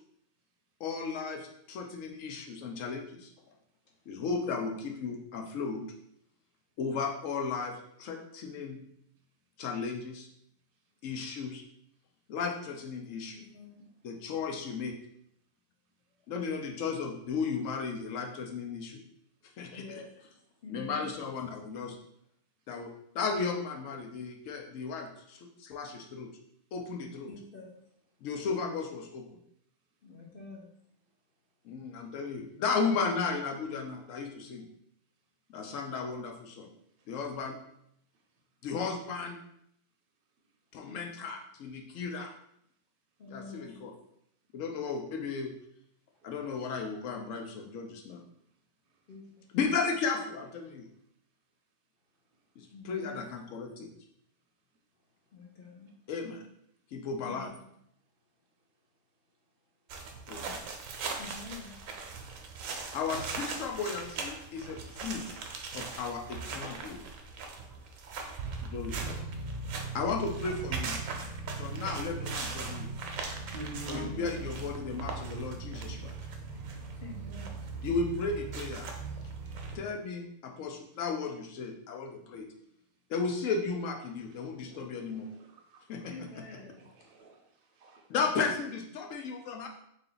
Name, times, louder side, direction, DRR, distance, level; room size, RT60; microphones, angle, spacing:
voice 1, 0.8-3.2 4.1-5.8 6.8-8.8 9.6-10.0 11.0-11.6 12.3-13.4 14.0-14.9 16.3-19.0 19.6-19.8 20.7-22.0 22.7-26.3 26.7-27.3 28.2-29.4 31.6-34.6 35.5-36.7 37.1-37.6 38.6-39.4 40.7-42.3 43.3-43.9 44.5-45.5 46.2-48.2 49.5-50.9 52.6-53.9 56.1-56.4 56.9-57.5 60.3-60.6 62.9-65.4 65.7-67.0 68.6-69.3 69.9-71.0 71.6-72.9 73.9-76.1 77.8-78.9 79.7-82.5 83.1-85.3 85.9-86.1 88.1-89.7, left 5 dB, 75° left, 3 dB, 1.0 m, -35 dB
voice 2, 4.2-4.6 13.0-13.9 19.7-20.2 20.6-21.1 27.3-27.8 30.0-30.7 40.8-41.3 43.2-43.9 49.1-49.5 52.7-53.3 55.3-55.9 57.2-57.6 61.2-61.8 73.9-74.5 77.0-77.6 79.2-79.7 86.1-86.9, left 3 dB, 50° left, 0 dB, 0.8 m, -47 dB
sound 1, 59.9-79.8, right 4 dB, 80° right, 1.0 m, -39 dB
voice 3, 73.5-74.2 84.4-85.8 86.7-88.1, right 1 dB, 55° right, 2 dB, 0.7 m, -46 dB
3.4 x 2.8 x 3.8 m, 0.73 s
omnidirectional pair, 1.4 m